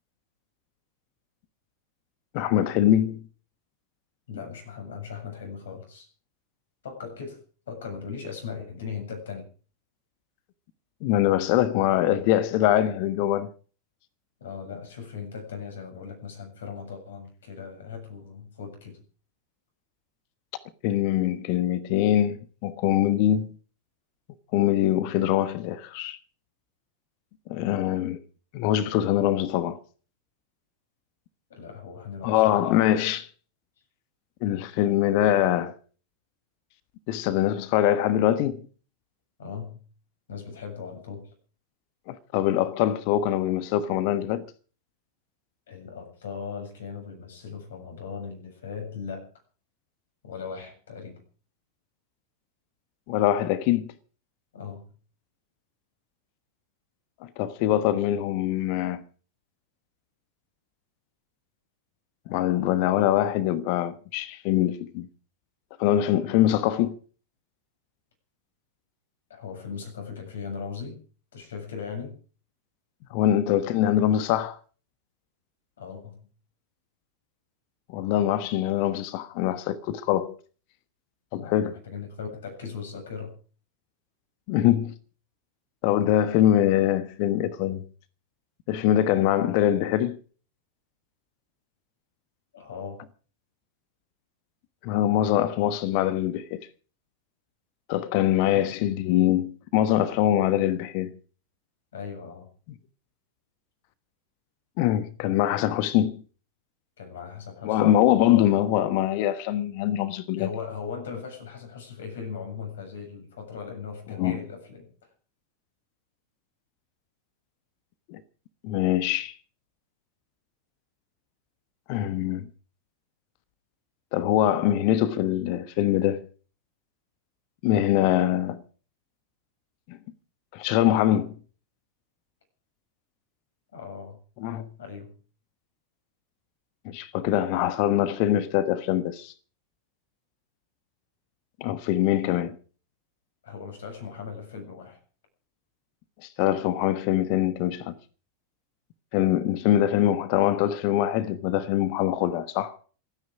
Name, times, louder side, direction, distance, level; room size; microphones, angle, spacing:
voice 1, 2.3-3.2 11.0-13.5 20.8-23.5 24.5-26.2 27.5-28.2 28.5-29.8 32.2-33.3 34.4-35.7 37.1-38.6 42.1-44.4 53.1-53.9 57.4-59.0 62.3-65.1 65.8-67.0 73.1-74.6 77.9-80.4 81.3-81.7 84.5-84.9 85.8-87.9 88.7-90.2 94.8-96.6 97.9-101.2 104.8-106.2 107.6-110.5 114.2-114.4 118.1-118.2 118.6-119.4 121.9-122.5 124.1-126.3 127.6-128.6 129.9-130.0 130.5-131.3 134.4-134.7 136.8-139.3 141.6-142.6 146.2-147.9 149.1-152.8, left 12 dB, 45° left, 1.2 m, -23 dB
voice 2, 4.3-6.1 6.8-9.5 14.4-19.0 31.5-32.4 39.4-39.8 40.3-41.3 45.7-49.3 50.2-51.3 54.5-54.9 69.3-71.0 71.3-72.2 75.8-76.3 81.3-83.3 92.5-93.0 98.4-98.7 101.9-102.5 107.0-107.8 110.4-114.9 133.7-134.2 134.8-135.2 143.4-145.0, left 6 dB, 65° left, 7.4 m, -38 dB
27.0 x 9.7 x 5.0 m
figure-of-eight pair, 90°, 0 cm